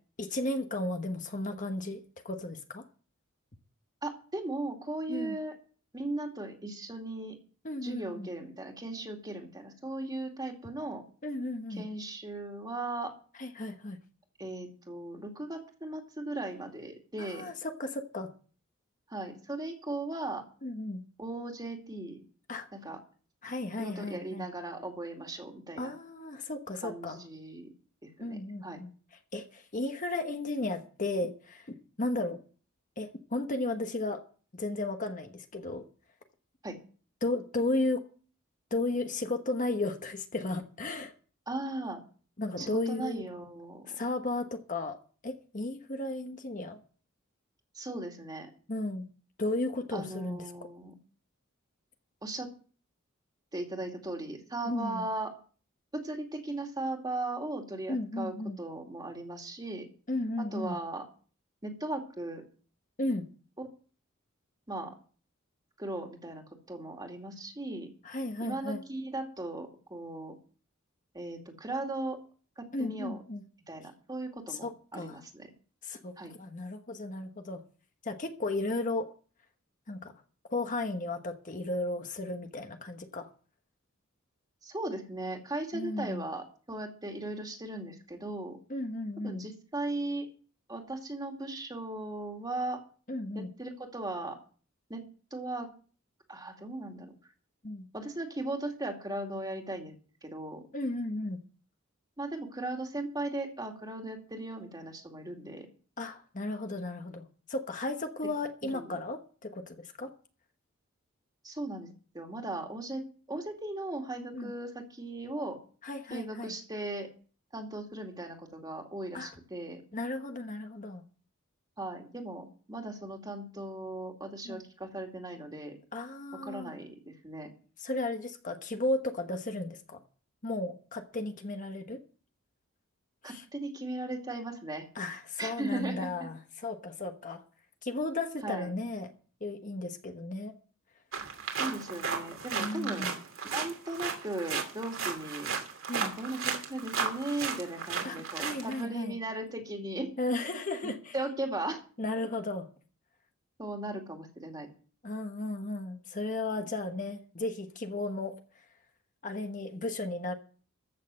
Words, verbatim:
一年間はでもそんな感じってことですか？あ、でも、こううん。いうみんなと一緒にうんう授業を受んけるみたいな、研修を受けるみたいな、そういうタイプのうん。うんうんうん。研修は、はいはいはい。えっと、ろくがつ末ぐらいまでああ、で、そっかそっか。はい、それ以降は うんうん。オージェーティー、あ、なんか、はいはいはのことやいはい。りながら覚えましょうみたいなああ、そっかそっ感か。じですうんね。はい。うんうん。え、インフラエンジニアって、なんだろう。え、本当に私が全然わかんないんですけど、はい。ど、どういう、どういう仕事内容としては、ああ、なんか仕どう事内いう容、サーバーとか、え、インフラエンジニア、そうですね。うん。どういうことをあするんですか？のーおっしゃっていただいた通り、サーうん。バー、物理的なサーバーを取りうんうん扱うこうん。ともありますし、うんうあとんうん。はネットワークうん。を、まあ、作ろうみたいなこともありますし、はいはい今はい。時だと、こう、えっと、クラウドを使っうんうてみようんうん。みたいな、そういうことそもありまっか。すね。はい。そっか。なるほどなるほど。じゃあ結構いろいろ、なんか、広範囲にわたっていろいろするみたいな感じか。そうですね。会社自体うん。はそうやっていろいろしてるんですけど、うんうんうん。多分実際、私の部署は、うんうん。やってることは、ネットワーク、ああ、どうなんだろう。うん私の希望としてはクラウドをやりたいんですけど、うんうんうん。まあでもクラウド先輩で、あ、クラウドやってるよみたいな人もいるんで、あ、なるほどなるほど。そっか、配属では今かきる。らってことですか？そうなんですよ。まだ オージェー、オージェーティー の配うん。属先をはいは継続しいはい。て担当するみたいなことが多いらしくあ、て、なるほどなるほど。はい。でも、まだその担当、私はうん。聞かされてないので、あわからなあ、いですね。それあれですか？希望とか出せるんですか？もう勝手に決められる？勝手に決められちゃいますね。あ、そうなんだ。そうかそうか。希望出せたらはい。ね、いいいんですけどね。いいんですよね。でうも多分、ん。なんとなく上司に、あ、こういうの聞きたいですよね、みたいな感じで、あ、はこう、いサブはいはい。リミナル的にうん言っておけば、なるほど。そうなるかもしれない。うんうんうん。それはじゃあね、ぜひ希望のあれに、部署にな、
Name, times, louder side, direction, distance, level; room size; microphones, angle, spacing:
voice 1, 0.2-2.8 5.1-5.4 7.6-8.3 11.2-11.8 13.4-14.0 17.2-18.3 20.6-21.0 22.5-22.7 23.4-24.5 25.8-27.2 28.2-28.9 29.3-31.7 32.0-32.4 33.0-34.2 34.5-35.8 37.2-38.0 38.7-41.1 42.4-43.2 43.9-45.0 45.2-46.8 48.7-49.1 49.4-50.4 54.7-55.0 57.9-58.6 60.1-60.8 63.0-63.2 68.0-68.8 72.7-73.4 74.5-75.2 75.8-76.1 76.4-77.6 78.0-79.1 79.9-80.1 80.5-83.3 85.7-86.2 88.7-89.4 93.1-93.5 97.6-97.9 100.7-101.4 106.0-110.1 114.3-114.5 115.8-116.5 119.1-119.3 119.9-121.0 124.4-124.6 125.9-126.7 127.8-130.0 130.4-132.0 133.2-133.4 134.9-137.4 137.8-139.1 139.4-140.5 142.6-143.2 145.9-146.1 148.0-149.2 150.2-151.1 152.0-152.7 155.0-158.4 159.2-160.3, left 2 dB, 40° left, 1.1 m, -34 dB
voice 2, 4.0-5.5 5.9-7.4 7.8-11.0 11.7-13.1 14.4-17.5 19.1-20.4 21.2-22.2 22.7-23.0 23.8-25.9 26.8-27.7 28.0-28.8 36.6-36.8 41.5-42.0 42.6-44.0 47.7-48.5 49.9-50.9 52.2-52.5 53.5-55.3 55.9-59.9 60.4-61.1 61.6-62.4 64.7-64.9 65.8-67.9 68.4-70.4 71.1-72.2 72.6-73.2 73.7-75.5 76.2-76.3 84.6-88.6 89.2-90.3 90.7-92.8 93.3-94.4 94.9-95.0 95.3-95.7 96.3-97.1 97.9-99.9 100.2-100.6 102.2-105.7 108.6-109.0 111.4-113.0 113.3-115.6 116.1-117.1 117.5-119.8 121.8-125.8 126.4-126.9 127.2-127.5 133.2-134.8 135.4-136.1 138.4-138.7 141.6-143.1 143.4-145.5 146.0-150.1 151.1-151.8 153.6-154.7, right 2 dB, 20° right, 2.3 m, -37 dB
sound 1, 141.1-148.8, right 6 dB, 70° right, 2.8 m, -34 dB
14.0 x 6.6 x 7.5 m
head